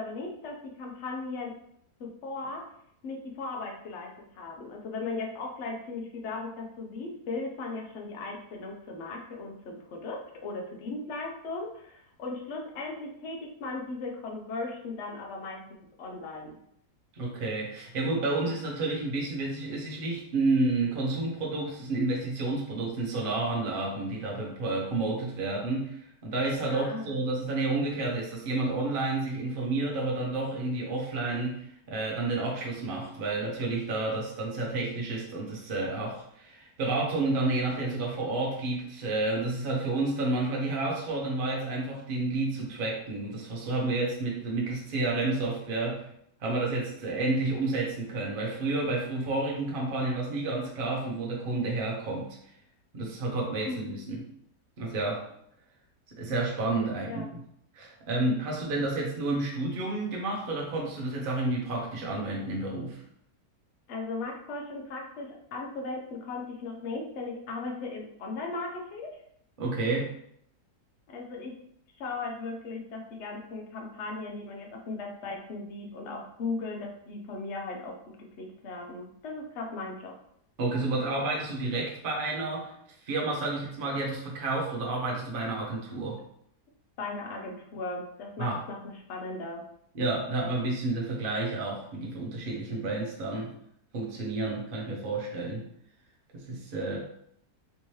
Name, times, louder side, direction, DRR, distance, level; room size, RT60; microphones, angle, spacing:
voice 1, 0.0-1.6 2.0-2.7 3.0-15.6 16.0-16.6 26.7-27.2 53.6-53.9 57.1-57.3 63.9-69.2 71.1-71.5 72.0-80.1 87.0-89.6, left 3 dB, 60° left, 1 dB, 0.8 m, -37 dB
voice 2, 17.2-46.1 46.4-52.4 52.9-54.2 54.8-55.2 56.2-57.4 57.7-63.0 69.6-70.1 80.6-82.7 83.1-86.2 88.4-88.6 89.9-93.5 93.9-95.7 96.3-97.0, right 2 dB, 45° right, -2 dB, 0.8 m, -30 dB
3.5 x 2.9 x 3.1 m, 0.71 s
omnidirectional pair, 1.8 m